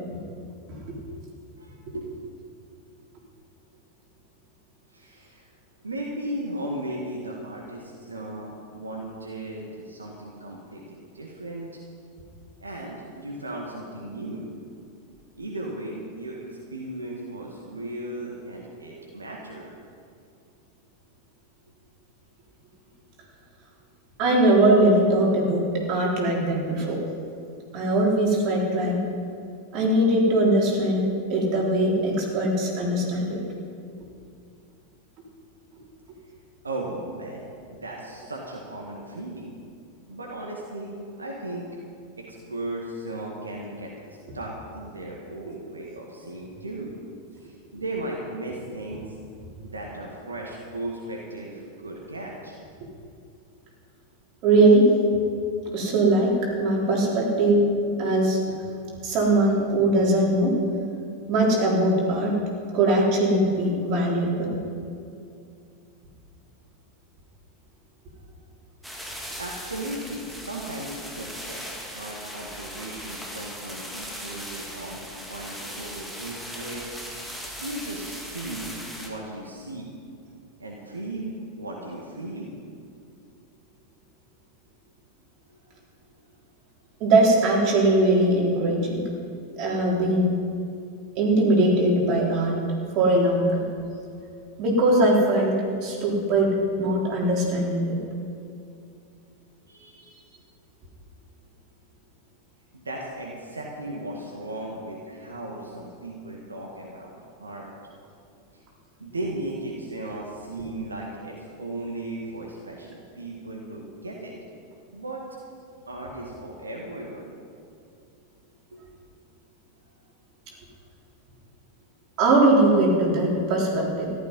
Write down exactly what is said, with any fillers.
Maybe, or maybe the artist uh, wanted something completely different and you found something new. Either way, your experience was real and it mattered. I never really thought about art like that before. I always felt like I needed to understand it the way experts understand it. Oh man, that's such a common feeling. But honestly, I think experts uh, can get stuck in their own way of seeing too. They might miss things that a fresh perspective could catch. Really? So, like, my perspective as someone who doesn't know much about art could actually be valuable. Absolutely, sometimes the best art observations come from people of untold influence. You just see what you see and feel what you feel. That's actually really encouraging. I have been intimidated by art for a long time because I felt stupid not understanding it. That's exactly what's wrong with how some people talk about art. They make it uh, seem like it's only for special people who get it. But art is for everyone. How did you get to that perspective?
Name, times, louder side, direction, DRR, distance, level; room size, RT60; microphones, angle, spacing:
voice 1, 1.6-2.2 4.9-5.5 5.8-11.8 12.6-14.5 15.4-19.7 36.6-39.6 40.1-41.8 42.2-43.9 44.3-46.9 47.3-49.2 49.7-52.6 68.2-68.3 68.8-76.8 77.6-79.9 80.6-82.5 85.5-85.7 99.7-100.1 102.7-107.1 107.4-107.7 109.0-114.3 114.9-115.2 115.9-117.3 118.7-118.8, right 1 dB, 75° right, -2 dB, 1.8 m, -36 dB
voice 2, 24.2-27.0 27.7-29.0 29.7-33.4 54.4-54.9 55.7-57.7 58.0-58.4 59.0-60.6 61.3-62.3 62.7-64.6 87.0-89.0 89.6-90.4 91.2-92.6 92.9-93.6 94.6-98.0 122.2-124.1, right 1 dB, 40° right, -2 dB, 3.7 m, -21 dB
sound 1, 68.8-79.1, equal, ahead, 2.2 m, -38 dB
14.5 x 12.5 x 5.6 m, 2.5 s
figure-of-eight pair, 90°, 0 cm